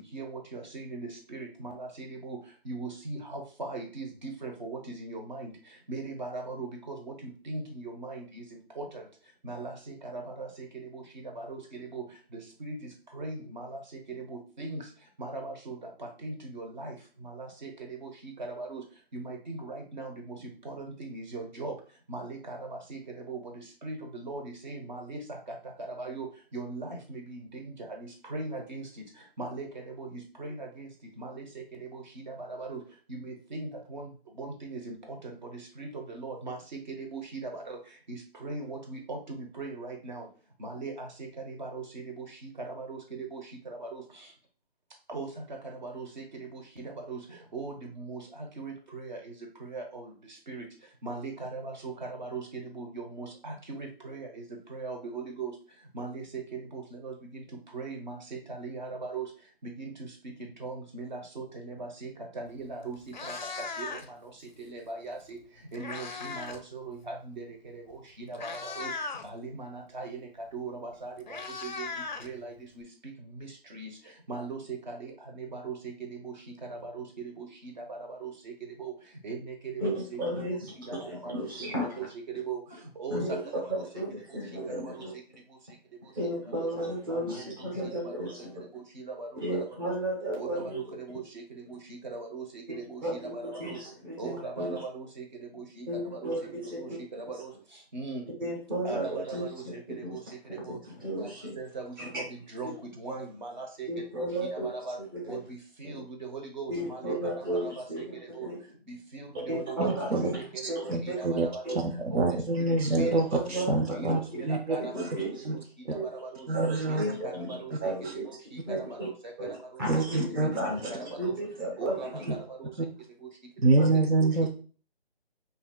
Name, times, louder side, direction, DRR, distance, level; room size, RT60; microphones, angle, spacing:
voice 1, 0.1-2.4 2.7-5.5 5.9-8.4 8.8-9.0 9.4-11.0 11.4-12.0 12.3-12.8 13.1-13.8 14.1-14.8 15.2-16.9 17.2-18.1 18.4-18.8 19.1-20.4 20.6-21.7 22.1-23.4 23.8-25.2 26.0-26.3 26.5-28.9 29.4-29.7 30.0-30.9 31.2-31.6 31.9-32.8 33.1-34.1 34.4-36.6 37.0-37.8 38.1-40.3 40.6-42.3 42.6-44.0 45.1-47.2 47.5-49.2 49.6-50.1 50.5-50.7 51.0-54.4 54.7-55.5 55.9-57.4 57.7-59.3 59.6-60.3 60.6-63.9 64.6-65.4 65.7-67.4 67.7-68.9 69.2-70.2 70.5-71.9 72.2-72.8 73.7-73.9 74.3-78.5 78.8-78.9 79.2-79.8 80.1-80.2 80.9-81.7 82.0-82.1 82.5-82.6 83.0-83.4 83.7-83.8 84.8-84.9 86.6-86.7 87.1-87.3 88.0-88.3 88.7-89.3 90.4-93.8 94.2-95.3 95.5-96.4 96.8-97.5 97.9-98.2 98.8-100.2 100.6-100.8 101.2-101.3 101.6-102.2 102.5-103.9 104.2-105.0 105.3-108.1 108.3-108.5 108.9-110.7 111.0-111.8 112.1-112.3 112.7-113.2 113.5-113.6 113.9-115.2 115.9-116.5 116.9-118.2 118.7-119.1 119.7-119.8 120.9-121.3 121.8-122.2 122.5-122.7 123.7-123.8 124.2-124.3, right 3 dB, 45° right, 3 dB, 1.0 m, -39 dB
Meow, 62.5-62.6 63.0-64.3 65.3-66.7 66.9-67.2 67.9-68.0 68.3-69.3 70.6-70.7 70.9-72.8, left 4 dB, 45° left, 0.4 m, -38 dB
voice 2, 79.8-82.0 83.1-83.4 83.8-85.1 86.1-88.5 89.4-90.8 92.7-92.8 93.0-94.8 95.9-97.0 98.4-99.5 100.1-100.2 100.6-101.6 102.0-102.2 102.6-102.7 103.8-104.7 105.1-105.4 105.8-106.0 106.7-108.6 109.5-110.4 110.7-111.2 111.6-111.7 112.9-114.4 114.8-115.6 115.9-116.1 116.5-118.3 118.7-119.1 119.4-119.5 119.8-122.4 123.8-124.0, right 1 dB, 20° right, -3 dB, 1.0 m, -34 dB
voice 3, 109.8-110.3 110.9-111.5 111.7-113.3 113.5-114.8 115.4-115.6 116.5-117.0 119.9-120.5 122.8-122.9 123.6-124.5, right 3 dB, 75° right, 4 dB, 0.8 m, -26 dB
5.5 x 2.8 x 2.3 m, 0.39 s
figure-of-eight pair, 160°, 31 cm